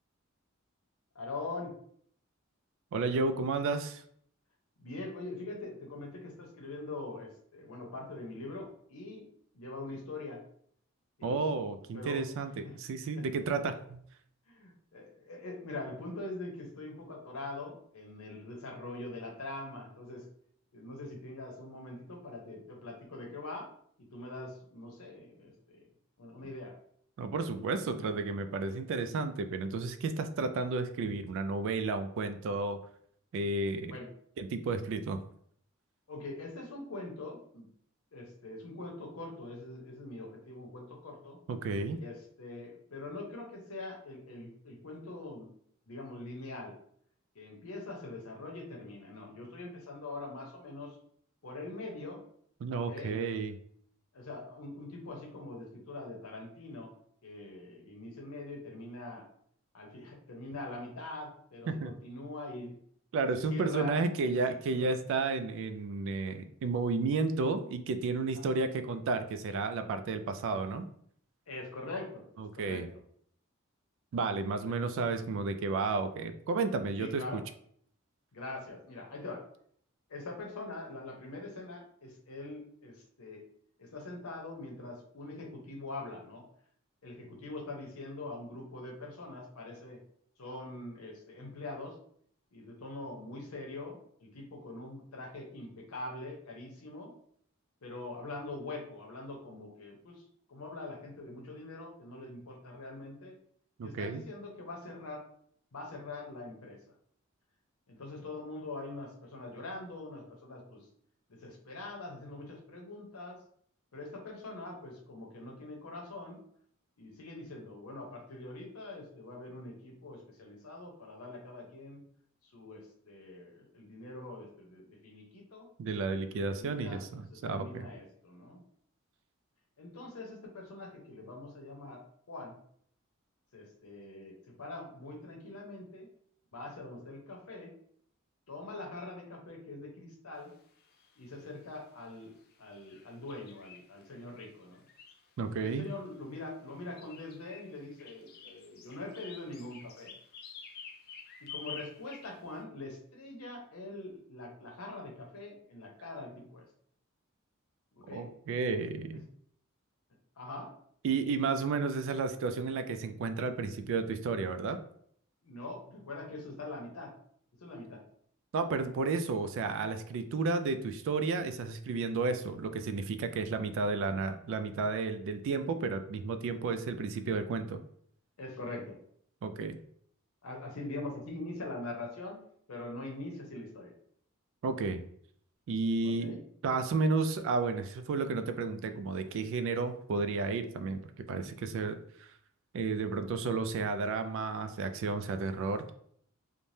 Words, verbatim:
Hola Joe, ¿cómo andas? Bien, oye, fíjate, te comenté que estoy escribiendo, este, bueno, parte de mi libro y lleva una historia, y, Oh, qué pero, interesante. Sí, sí, ¿de qué trata? eh, eh, mira, el punto es de que estoy un poco atorado en el desarrollo de la trama, entonces, eh, no sé si tengas un momentito para te, te platico de qué va y tú me das, no sé, este, una, una idea. No, por supuesto, tras de que me parece interesante, pero entonces, ¿qué estás tratando de escribir? ¿Una novela, un cuento? Eh, Bueno, ¿qué tipo de escrito? ok, este es un cuento, este, es un cuento corto, ese, es ese es mi objetivo, un cuento corto. Ok, Este, pero no creo que sea el, el, el cuento, digamos, lineal, que empieza, se desarrolla y termina. No, yo estoy empezando ahora más o menos por el medio, ¿ok? ok. O sea, un, un tipo así como de escritura de Tarantino, que inicia en medio y termina, al fi- termina a la mitad, pero continúa y, y Claro, es un cierra. personaje que ya, que ya está en, en, eh, en movimiento y que tiene una Ah, historia que contar, que será la parte del pasado, ¿no? es correcto, es Ok, correcto. vale, más o menos sabes como de qué va o qué. Coméntame, yo Sí, te claro. escucho. Gracias. Mira, ahí te va. Esta persona, la, la primera escena es él, este, está sentado mientras un ejecutivo habla, ¿no? El ejecutivo está diciendo a un grupo de personas, parece, son este, empleados, y de tono muy serio, el tipo con un traje impecable, carísimo, pero hablando hueco, hablando como que, pues, como habla la gente de mucho dinero, que no les importa realmente, y Ok. está diciendo que va a cerrar, va a cerrar la empresa. Entonces todo el mundo, hay unas personas llorando, unas personas pues desesperadas, haciendo muchas preguntas, pero esta persona pues como que no tiene corazón y sigue diciendo, bueno, a partir de ahorita este, va a haber un equipo especializado para darle a cada quien su, este, el dinero este, de, de finiquito, De la de y se liquidación y termina, eso. O se sea, ok. termina esto, ¿no? Entonces este personaje que le vamos a llamar Juan, se, este, se para muy tranquilamente, va hacia donde está el café, toma la jarra de café que es de cristal y se acerca al, al, al dueño, al, al, señor rico, ¿no? Ok. Y el señor lo mira, lo mira con desdén y le dice, eh, yo no he pedido ningún café. Y como respuesta, Juan le estrella el, la, la, jarra de café en la cara al tipo este. ¿Ok? Ok. Es, ajá. Y, y más o menos esa es la situación en la que se encuentra al principio de tu historia, ¿verdad? No, recuerda que eso está a la mitad. Eso es la mitad. No, pero por eso, o sea, a la escritura de tu historia estás escribiendo eso, lo que significa que es la mitad de la, na- la mitad del, del tiempo, pero al mismo tiempo es el principio del cuento. Es correcto. Ok. Así, digamos, así inicia la narración, pero no inicia así la historia. Ok. ¿Ok? Y más o menos, ah, bueno, eso fue lo que no te pregunté, como de qué género podría ir también, porque parece que ser, eh, de pronto solo sea drama, sea acción, sea terror.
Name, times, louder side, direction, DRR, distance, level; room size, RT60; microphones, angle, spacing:
voice 1, 1.1-1.7 4.8-9.3 9.5-10.4 11.2-11.4 11.9-12.2 12.6-12.8 13.2-13.3 14.5-20.2 20.7-23.7 24.0-25.8 26.2-26.7 33.9-34.1 36.1-37.7 38.1-41.4 42.0-45.5 45.9-46.8 47.3-51.0 51.4-52.2 52.7-53.2 54.1-56.9 57.2-59.2 59.7-62.7 63.3-64.0 64.2-64.9 68.3-68.4 71.5-72.2 72.5-72.8 74.6-74.8 77.0-77.4 78.3-79.4 80.1-83.4 83.8-86.4 87.0-90.0 90.4-92.0 92.5-97.1 97.8-100.2 100.5-103.3 103.8-105.2 105.7-106.8 107.9-110.9 111.3-113.4 113.9-116.4 117.0-122.0 122.4-125.7 126.2-127.0 127.3-128.6 129.8-132.0 132.3-132.6 133.5-136.1 136.5-137.7 138.5-140.5 141.2-144.8 145.6-150.1 151.4-156.6 157.9-158.3 158.6-158.8 159.1-159.3 160.4-160.7 165.4-167.1 167.6-168.0 178.4-179.0 180.4-182.4 182.7-183.9 186.0-186.4, left 2 dB, 90° left, 1 dB, 0.8 m, -43 dB
voice 2, 2.9-4.0 11.2-14.0 27.2-32.8 33.3-33.9 34.4-35.2 41.5-42.0 52.6-53.5 61.7-61.9 63.1-70.9 72.4-72.9 74.1-77.4 103.8-104.2 125.8-127.9 145.4-145.9 158.1-159.2 161.0-164.8 168.5-177.8 179.4-179.8 184.6-185.0 185.7-186.4 186.6-191.0 191.3-192.3 192.7-195.9, right 4 dB, 65° right, 9 dB, 0.3 m, -32 dB
sound 1, 140.8-141.3 142.5-142.6 142.9-144.2 144.7-146.1 146.7-152.6, left 7 dB, 45° left, 0.4 m, -49 dB
3.2 x 2.1 x 2.6 m, 0.63 s
head